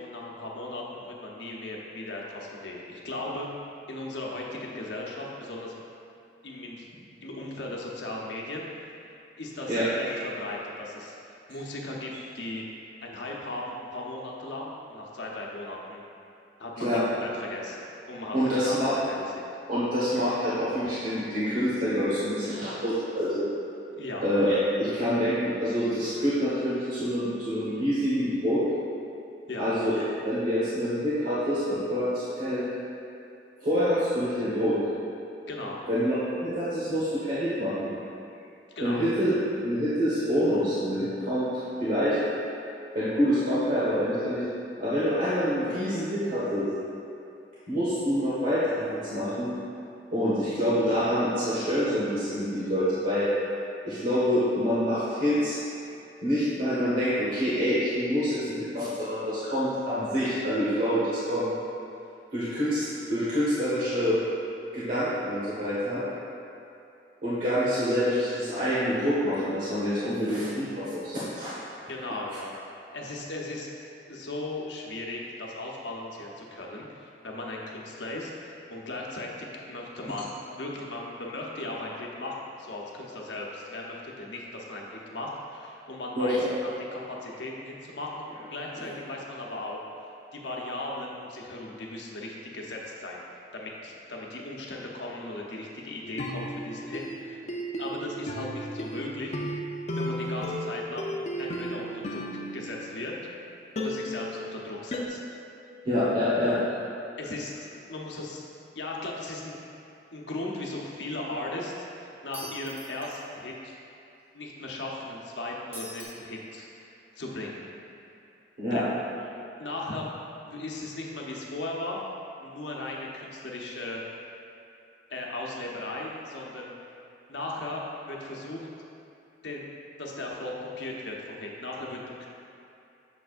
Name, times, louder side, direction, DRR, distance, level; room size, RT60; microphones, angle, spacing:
voice 1, 0.0-3.6 3.9-5.7 6.4-6.9 7.2-8.9 9.4-11.2 11.5-12.6 13.0-16.0 16.6-19.5 24.0-24.2 29.5-29.7 35.5-35.8 38.8-39.0 71.9-72.5 72.9-73.7 74.1-89.8 90.3-93.2 93.5-97.4 97.8-99.4 100.0-101.1 101.4-102.2 102.5-103.1 103.7-105.2 107.2-108.4 108.7-109.6 110.1-111.7 112.0-113.7 114.3-117.7 118.7-118.9 119.6-120.0 120.5-122.0 122.4-124.0 125.1-126.7 127.3-128.7 129.4-129.6 130.0-132.3, left 2 dB, 80° left, -2 dB, 0.9 m, -37 dB
voice 2, 18.3-18.9 19.7-23.5 24.2-28.6 29.6-30.0 30.2-32.6 33.6-34.8 35.9-36.1 36.4-37.9 38.8-39.3 39.6-41.5 41.8-42.2 42.9-44.4 44.8-46.7 47.7-49.5 50.1-53.3 53.8-55.6 56.2-61.5 62.3-64.2 64.7-66.0 67.2-71.5 86.1-86.5 88.7-88.9 105.8-106.8 118.6-118.8, equal, 50° right, -11 dB, 1.5 m, -26 dB
sound 1, 96.0-103.3 103.8-105.1, equal, 40° left, 0.6 m, -35 dB
sound 2, 112.3-113.2 115.7-116.0, right 1 dB, 15° right, 1.5 m, -42 dB
7.1 x 6.9 x 2.5 m, 2.7 s
head